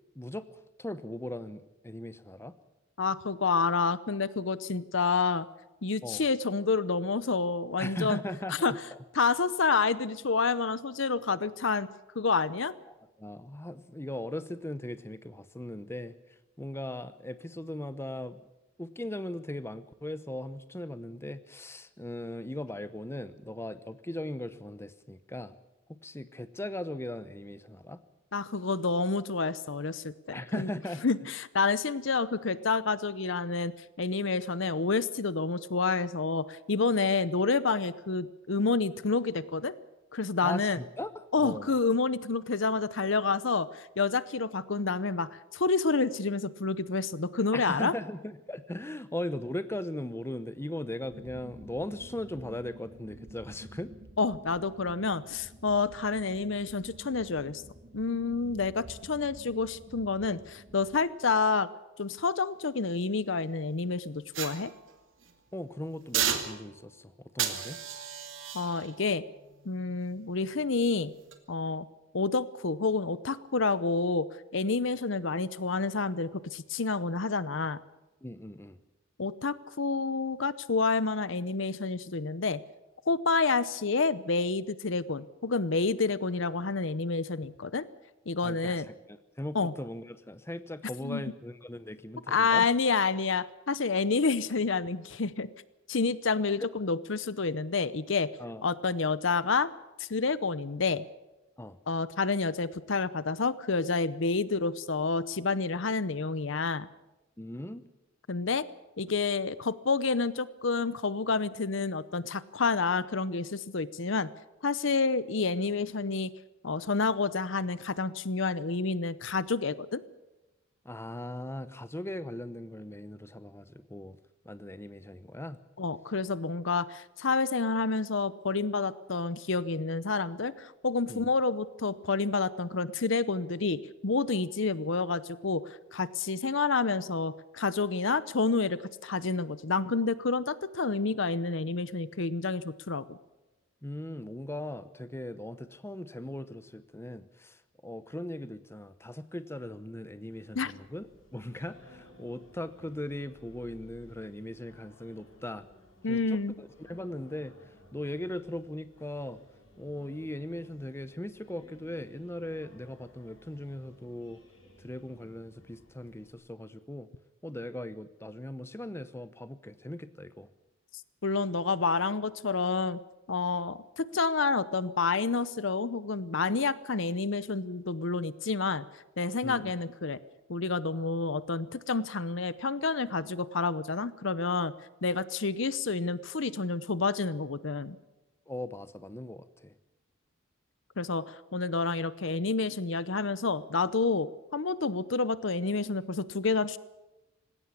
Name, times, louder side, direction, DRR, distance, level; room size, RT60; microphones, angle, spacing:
voice 1, 0.1-2.5 6.0-6.2 7.8-9.0 12.9-18.4 18.8-25.6 25.9-28.0 30.3-31.0 40.4-41.7 47.5-53.9 65.5-67.8 78.2-78.8 88.4-92.7 96.6-96.7 98.4-98.6 101.6-101.8 107.4-107.9 120.8-124.2 124.4-125.6 131.1-131.2 143.8-151.1 151.3-155.7 156.1-159.4 159.8-164.4 164.8-167.1 167.4-170.5 179.4-179.7 188.5-189.8, left 1 dB, 10° left, 13 dB, 0.8 m, -39 dB
voice 2, 3.0-5.5 5.8-8.2 8.6-8.7 9.2-11.9 12.2-12.7 28.3-30.1 30.5-30.7 31.0-33.7 34.0-39.7 40.1-40.8 41.3-47.9 54.2-57.6 57.9-61.7 62.0-64.7 68.5-69.2 69.6-71.1 71.5-71.9 72.1-74.3 74.5-77.8 79.2-82.6 83.1-87.9 88.3-88.9 89.5-89.7 91.0-91.2 92.3-95.5 95.9-98.3 98.6-99.7 100.0-101.0 101.9-106.9 108.3-108.7 109.0-114.3 114.6-116.3 116.6-120.0 125.8-135.6 135.9-143.2 150.6-150.7 156.0-156.5 171.2-173.0 173.3-178.9 179.2-180.2 180.5-184.7 185.0-188.0 191.0-196.8, left 4 dB, 65° left, 17 dB, 0.8 m, -29 dB
sound 1, 51.0-61.0, right 1 dB, 50° right, 2.0 m, -51 dB
sound 2, 64.3-65.3 66.1-66.9 67.4-70.6 71.1-71.3, right 8 dB, 70° right, 2.4 m, -35 dB
Singing, 150.3-166.3, left 1 dB, 85° left, 7.5 m, -58 dB
19.0 x 17.0 x 8.4 m, 1.0 s
head